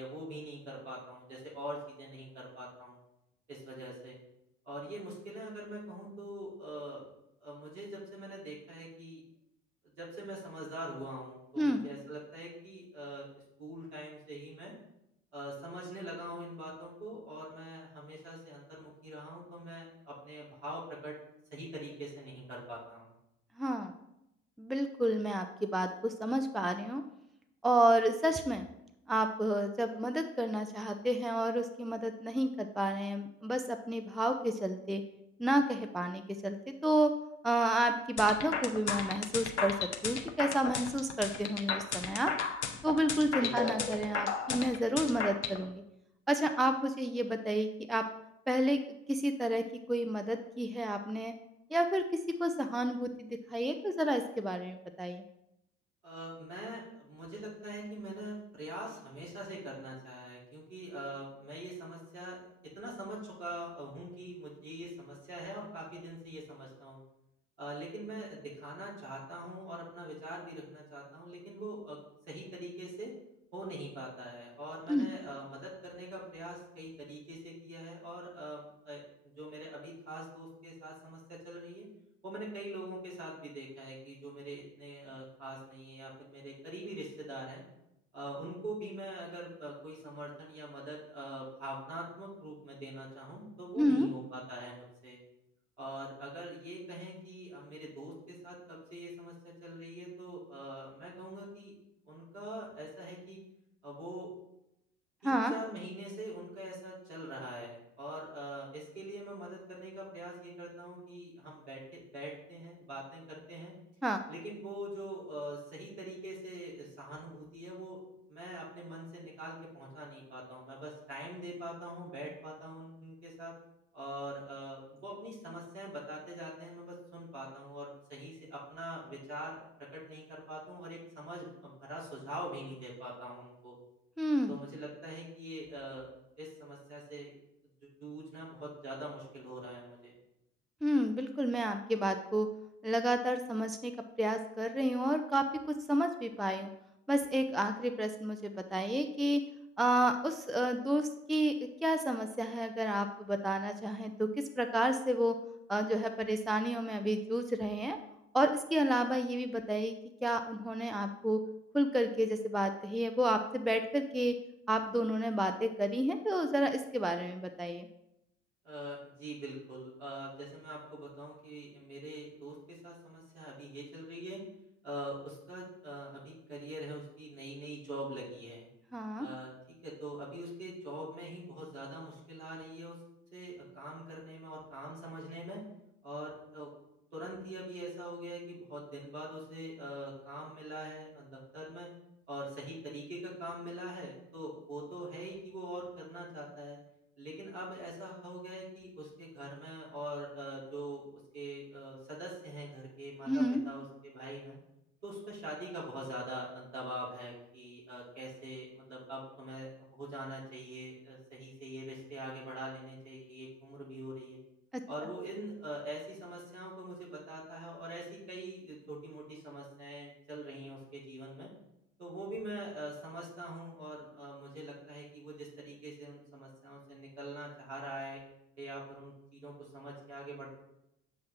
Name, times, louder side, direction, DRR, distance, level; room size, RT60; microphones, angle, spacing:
voice 1, 0.0-3.0 3.5-4.2 4.7-7.0 7.4-9.2 10.0-13.3 13.6-14.7 15.3-21.1 21.5-23.1 43.4-43.6 56.0-67.0 67.6-72.0 72.3-73.1 73.5-79.0 79.4-81.9 82.2-87.6 88.1-95.2 95.8-101.7 102.1-103.4 103.8-104.3 105.2-113.7 114.3-118.0 118.3-123.5 123.9-129.6 129.9-133.8 134.5-136.1 136.4-137.3 137.8-140.1 168.6-174.4 174.8-178.7 179.2-179.5 179.8-183.0 183.3-185.6 186.0-186.7 187.1-191.9 192.3-196.8 197.2-204.6 205.0-214.4 214.9-221.5 222.0-228.2 228.6-230.5, right 1 dB, 85° right, -5 dB, 2.1 m, -44 dB
voice 2, 23.6-23.9 24.6-27.0 27.6-28.7 29.1-35.0 35.4-36.6 36.8-37.1 37.4-39.7 40.0-42.3 42.8-45.8 46.3-48.0 48.5-48.8 49.1-49.6 49.9-51.3 51.7-55.2 74.9-75.1 93.8-94.1 105.2-105.5 114.0-114.2 134.2-134.5 140.8-142.5 142.8-143.9 144.2-145.5 145.9-146.7 147.1-149.4 149.8-155.3 155.7-158.0 158.3-159.9 160.2-161.4 161.7-164.3 164.7-167.9 178.9-179.3 203.3-203.6, right 1 dB, ahead, 7 dB, 0.5 m, -31 dB
sound 1, 38.2-45.6, left 6 dB, 90° left, 0.6 m, -34 dB
7.3 x 3.2 x 5.7 m, 0.82 s
figure-of-eight pair, 60°, 33 cm